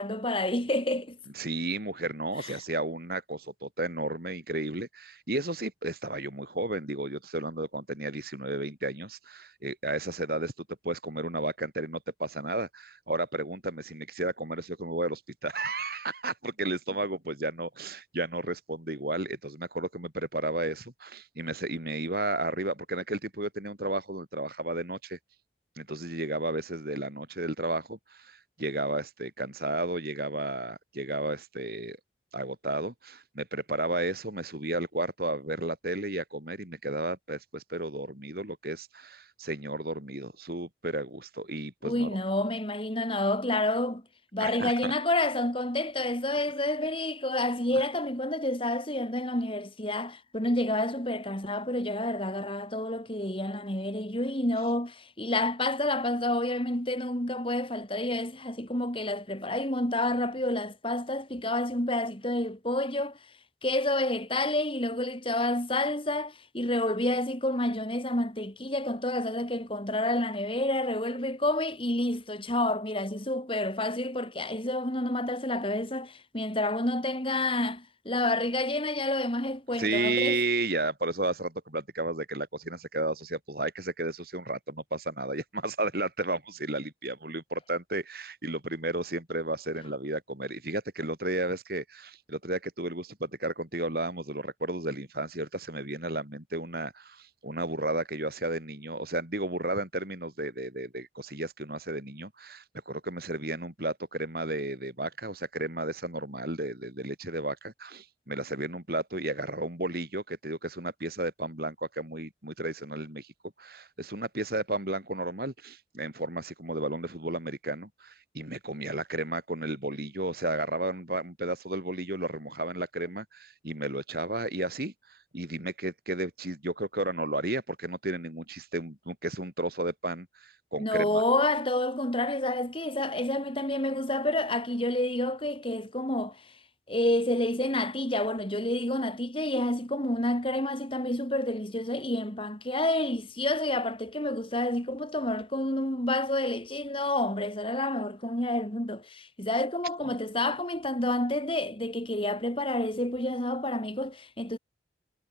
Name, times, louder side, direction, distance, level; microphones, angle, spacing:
voice 1, 0.0-1.2 2.4-2.6 41.8-44.0 44.3-63.2 63.6-80.4 130.8-136.4 136.9-154.6, left 1 dB, 30° left, 5.2 m, -29 dB
voice 2, 1.3-10.5 10.8-25.2 25.8-32.0 32.3-42.1 44.4-44.9 79.8-113.3 113.6-131.2 150.1-150.2, right 2 dB, 55° right, 5.7 m, -33 dB
head